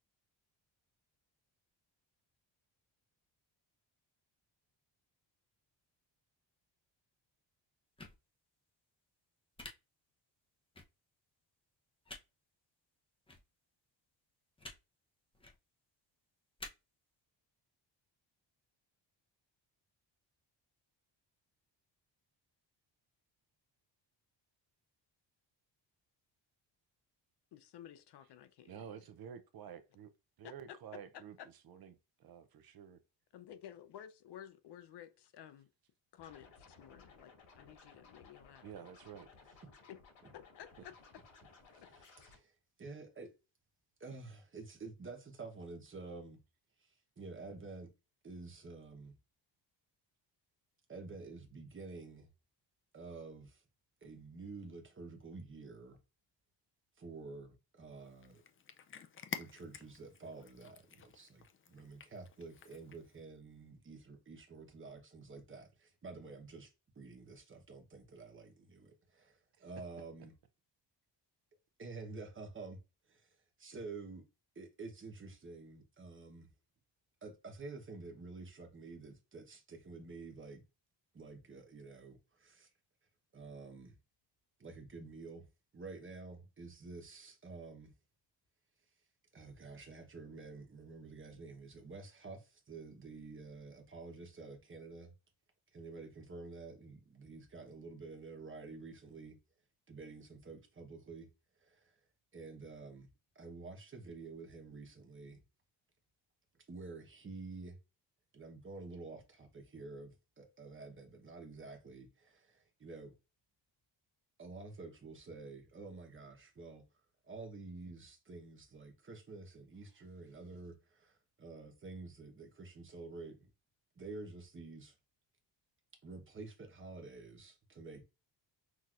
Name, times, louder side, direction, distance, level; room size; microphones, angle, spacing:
sound 1, 8.0-8.1 9.6-9.7 10.7-10.8 12.0-12.2 13.3-13.4 14.6-14.8 15.3-15.5 16.6-16.7, left 2 dB, 10° left, 0.8 m, -48 dB
voice 1, 27.5-28.9 30.4-30.8 31.1-31.5 33.3-35.7 36.1-38.7 39.9-40.0 40.3-40.9, left 10 dB, 60° left, 0.7 m, -53 dB
voice 2, 28.6-30.1 30.4-33.0 38.6-39.3 41.7-41.8 69.6-69.7, right 8 dB, 55° right, 0.6 m, -51 dB
Scratching (performance technique), 36.2-42.4, left 4 dB, 80° left, 2.2 m, -60 dB
voice 3, 41.9-43.3 44.0-46.4 46.8-47.9 48.2-49.2 50.9-52.3 52.9-53.6 54.0-56.0 57.0-58.4 59.3-70.3 71.8-72.8 73.0-74.3 74.5-76.5 77.2-80.6 81.1-82.7 83.3-84.0 84.6-85.5 85.7-87.9 89.3-95.1 95.7-99.4 99.9-101.3 101.6-102.0 102.3-105.4 106.7-107.8 108.3-113.1 114.4-116.8 117.2-123.5 124.0-124.9 126.0-128.1, right 3 dB, 25° right, 1.0 m, -50 dB
Cat, 58.0-63.2, left 7 dB, 30° left, 0.4 m, -50 dB
6.0 x 2.7 x 2.5 m
cardioid pair, 125°, 45 cm